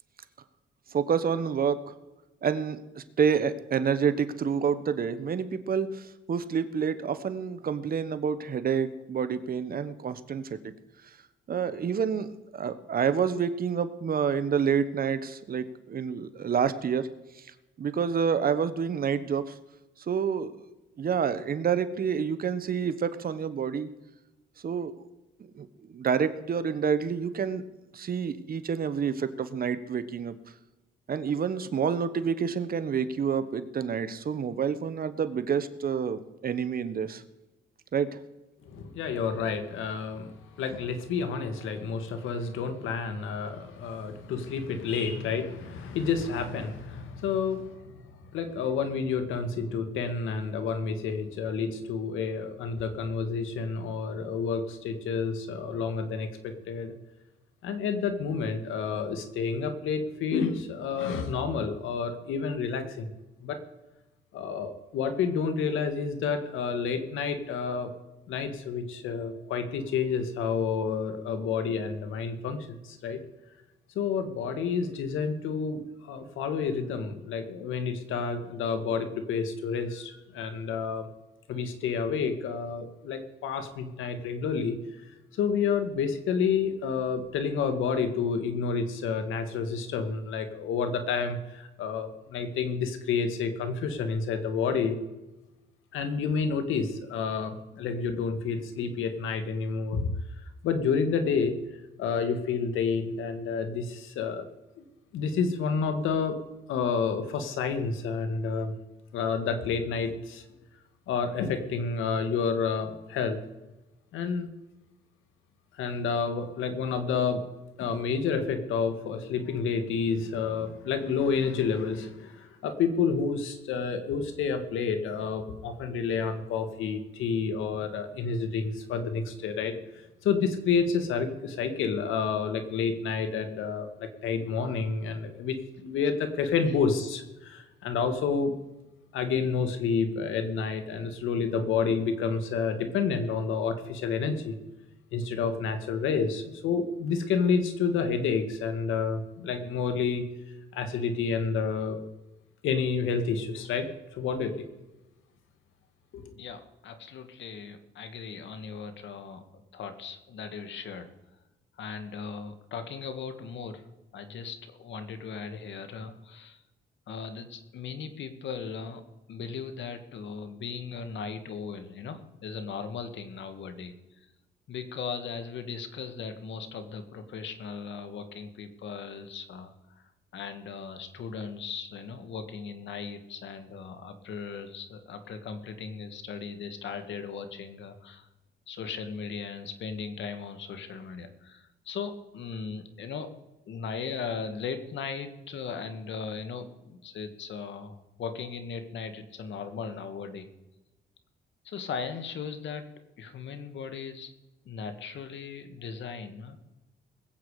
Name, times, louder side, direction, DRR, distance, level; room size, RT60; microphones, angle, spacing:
voice 1, 0.9-1.8 2.4-10.7 11.5-17.1 17.8-19.5 20.1-20.5 21.0-23.9 24.6-24.9 25.5-27.6 27.9-30.3 31.1-37.2 37.9-38.1, right 7 dB, 50° right, 12 dB, 1.1 m, -28 dB
voice 2, 38.7-40.3 40.6-48.0 48.3-56.9 57.6-63.1 63.4-63.6 64.3-67.9 68.3-73.2 74.0-81.1 81.5-84.8 85.4-95.0 95.9-100.1 100.6-101.6 102.0-104.5 104.8-104.9 105.1-106.4 106.7-108.7 109.1-110.4 111.1-113.4 114.1-114.5 115.8-117.4 117.8-129.7 130.2-138.5 139.1-144.6 145.1-150.2 150.7-152.0 152.6-154.7 156.1-156.3, left 5 dB, 85° left, 8 dB, 1.7 m, -29 dB
voice 3, 156.4-159.4 159.7-161.1 161.8-163.8 164.1-166.6 167.1-169.0 169.3-173.9 174.7-180.0 180.3-188.3 188.7-193.3 193.7-200.5 201.7-202.9 203.2-204.3 204.7-206.6, left 6 dB, 70° left, 9 dB, 1.8 m, -38 dB
20.5 x 8.4 x 4.9 m, 1.0 s
cardioid pair, 90°, 20 cm